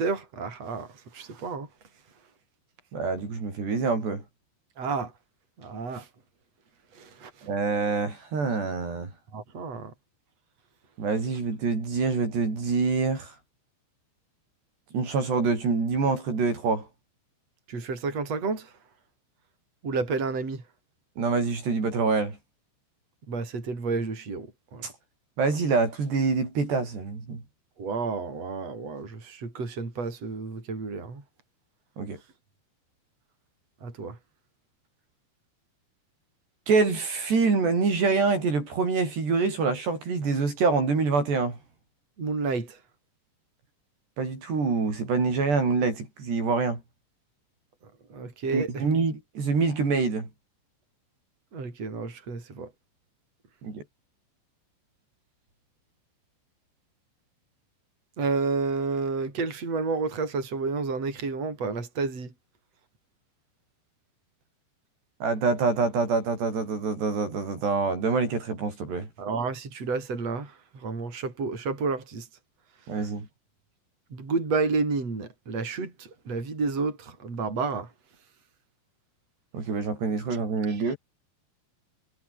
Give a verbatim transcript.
D'ailleurs, ah, ah, ça je sais pas. Hein. Bah, du coup, je me fais baiser un peu. Ah, ah. Euh... Hum. Enfin. Vas-y, je vais te dire, je vais te dire... Une chance sur deux, tu me dis-moi entre deux et trois. Tu fais le cinquante cinquante? Ou l'appel à un ami? Non, vas-y, je te dis Battle Royale. Bah, c'était le voyage de Chihiro. Voilà. Vas-y, là, tous des, des pétasses. Waouh, waouh, waouh, je, je cautionne pas ce vocabulaire. Hein. Ok. À toi. Quel film nigérien était le premier à figurer sur la shortlist des Oscars en deux mille vingt et un? Moonlight. Pas du tout, c'est pas nigérien, Moonlight, c'est ivoirien. Ok. The, Mi The Milkmaid. Ok, non, je connaissais pas. Ok. Euh, quel film allemand retrace la surveillance d'un écrivain par la Stasi? Attends, attends, attends, attends, attends, attends, attends, attends, attends, attends. Donne-moi les quatre réponses, s'il te plaît. Alors là, si tu l'as, celle-là, vraiment, chapeau, chapeau l'artiste. Vas-y. Goodbye Lénine, La Chute, La vie des autres, Barbara. Ok, bah j'en connais, je crois que j'en connais les deux.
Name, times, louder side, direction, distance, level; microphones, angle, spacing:
voice 1, 0.0-1.7 4.8-5.1 5.6-6.1 6.9-7.5 9.3-9.9 17.7-18.7 19.8-20.6 23.3-24.8 27.8-31.2 33.8-34.2 42.2-42.8 47.8-48.8 51.5-52.7 58.2-62.3 69.2-72.3 74.1-77.9 80.3-80.4 80.7-81.0, right 4 dB, 35° right, 7.1 m, -31 dB
voice 2, 2.9-4.2 7.4-9.1 11.0-13.3 14.9-16.9 21.2-22.4 25.4-27.4 32.0-32.2 36.7-41.6 44.2-46.8 48.5-50.3 53.6-53.8 65.2-69.1 72.9-73.3 79.5-81.0, right 4 dB, 60° right, 9.5 m, -26 dB
omnidirectional pair, 5.4 m